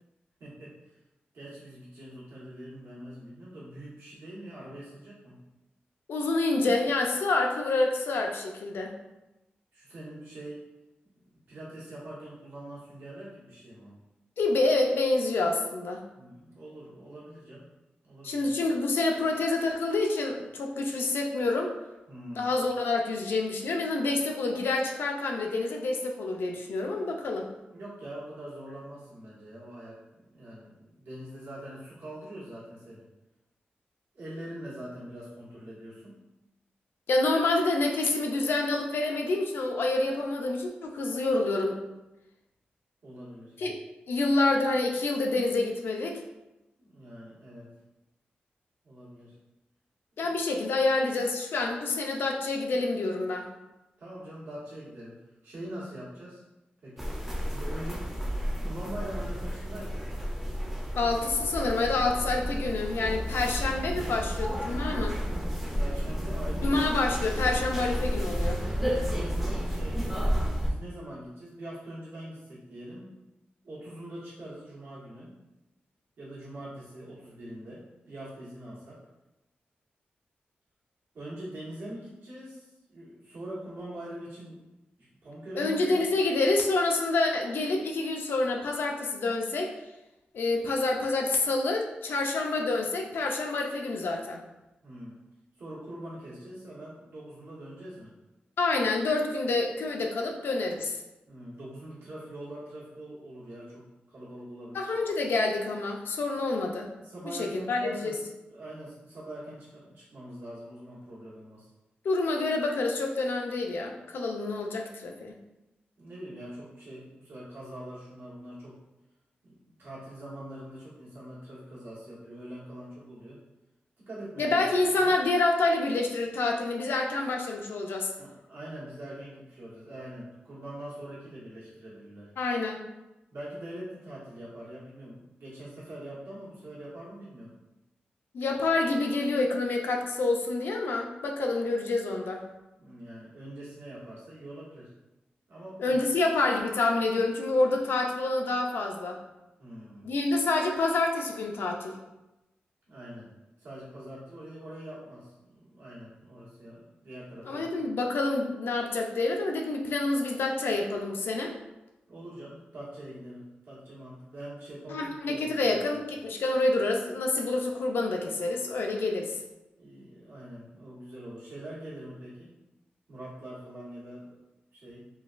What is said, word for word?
Gerçi biz gideceğimiz otelde verir mi vermez mi bilmiyorum da büyük bir şey değil mi ya? Arabaya sığacak mı? Uzun ince yani sığar, tam olarak sığar bir şekilde. Şu senin şey pilates yaparken kullanılan süngerler gibi bir şey mi o? Gibi, evet, benziyor aslında. Hmm, olur, olabilir canım. Olabilir. Şimdi çünkü bu sene proteze takıldığı için çok güçlü hissetmiyorum. Hmm. Daha zorlanarak yüzeceğimi düşünüyorum. Yani destek olur. Girer çıkarken bile denize destek olur diye düşünüyorum ama bakalım. Yok ya, o kadar zorlanmazsın bence ya o ayak. Yani denizde zaten su kaldırıyor zaten seni. Ellerinle zaten biraz kontrol ediyorsun. Ya normalde de nefesimi düzenli alıp veremediğim için, o ayarı yapamadığım için çok hızlı yoruluyorum. Olabilir. Ki yıllardır, hani iki yıldır denize gitmedik. Yani evet. Olabilir. Yani bir şekilde ayarlayacağız. Şu an bu sene Datça'ya gidelim diyorum ben. Tamam canım, Datça'ya gidelim. Şeyi nasıl yapacağız? Peki. Kurban Bayramı'nın kaçındaydı? Altısı sanırım ya da altı saatte günü. Yani Perşembe mi başlıyor? Cuma mı? Cuma başlıyor. Perşembe Arife günü oluyor. Ne zaman gideceğiz? Bir hafta önceden gitsek diyelim. otuzunda çıkarız Cuma günü. Ya da Cumartesi otuz birinde. Bir hafta izin alsak. Önce denize mi gideceğiz? Sonra Kurban Bayramı için Pamukören'e Önce denize gideriz. Sonrasında gelip iki gün sonra pazartesi dönsek. E, pazar, pazartesi, salı, çarşamba dönsek. Perşembe Arife günü zaten. Hmm. Sonra kurbanı keseceğiz. Hemen dokuzunda döneceğiz mi? Aynen. dört günde köyde kalıp döneriz. Hmm. dokuzunda trafik, yollar trafik olur ya. Çok kalabalık olabilir. Daha önce de geldik ama sorun olmadı. Sabah bir şekilde halledeceğiz. Aynen. Sabah erken çık çıkmamız lazım. O zaman problem olmaz. Duruma göre bakarız. Çok da önemli değil ya. Kalalım, ne olacak trafiğe. Ne bileyim yani, çok şey, bu sefer kazalar şunlar bunlar çok, tatil zamanlarında çok insanlar trafik kazası yapıyor. Öğlen kalan çok oluyor. Dikkat etmek Ya belki lazım. insanlar diğer haftayla birleştirir tatilini. Biz erken başlamış olacağız. Aynen, biz de erken gitmiş olacağız. Aynen. Kurbandan sonrakiyle birleştirebilirler. Aynen. Belki devlet de tatil yapar ya, bilmiyorum. Geçen sefer yaptı ama bu sefer yapar mı bilmiyorum. Yapar gibi geliyor, ekonomiye katkısı olsun diye, ama bakalım, göreceğiz onda. Yani öncesine yaparsa iyi olabilir. Ama Öncesi yapar gibi tahmin ediyorum. Çünkü orada tatil olanı daha fazla. Hmm. Diğerinde sadece pazartesi günü tatil. Aynen. Sadece pazartesi, orayı oraya yapmaz. Aynen. Orası ya. Diğer tarafa. Ama dedim bakalım ne yapacak devlet, ama dedim bir planımızı biz Datça'ya yapalım bu sene. Olur canım. Datça'ya gidelim. Datça mantıklı. Ben bir şey yapamam. Memlekete de yakın. Gitmişken oraya durarız. Nasip olursa kurbanı da keseriz. Öyle geliriz. Aynen. O güzel olur. Şeyler gelir mi peki? Muratlar falan ya da şey.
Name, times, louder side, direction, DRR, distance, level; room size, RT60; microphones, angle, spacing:
voice 1, 0.4-0.8 1.3-5.4 9.7-10.6 11.1-14.0 16.1-17.7 18.0-18.4 22.1-22.5 27.7-33.0 34.1-36.2 43.0-43.6 46.8-47.7 48.8-49.4 50.1-50.3 54.0-56.4 56.8-57.1 57.4-58.1 58.6-60.1 63.9-64.2 65.3-66.9 68.9-70.1 70.5-73.1 73.6-75.4 76.2-79.0 81.1-84.6 85.0-86.2 94.8-95.2 95.6-98.1 101.3-104.9 107.0-108.2 108.5-111.7 116.0-118.8 119.4-123.4 124.0-125.1 128.2-132.3 133.3-137.5 142.8-144.9 145.5-146.0 149.6-150.1 152.9-153.3 153.6-157.8 162.1-166.1 169.8-172.5 173.1-174.3 174.7-175.1, right 1 dB, 90° right, -8 dB, 1.3 m, -43 dB
voice 2, 6.1-8.9 14.4-16.0 18.2-21.7 22.4-27.5 37.1-41.8 43.6-43.8 44.1-46.2 50.2-53.5 60.9-65.2 66.6-68.6 85.5-89.7 90.3-94.4 98.6-101.0 104.7-106.9 107.2-108.1 112.0-115.4 124.4-128.1 132.4-132.8 138.3-142.4 145.8-149.2 150.0-152.0 157.5-161.5 164.9-169.4, left 2 dB, 80° left, 2 dB, 0.4 m, -27 dB
sound 1, 57.0-70.7, equal, 5° right, 0.4 m, -31 dB
3.8 x 2.2 x 2.4 m, 0.98 s
wide cardioid pair, 155°, 4 cm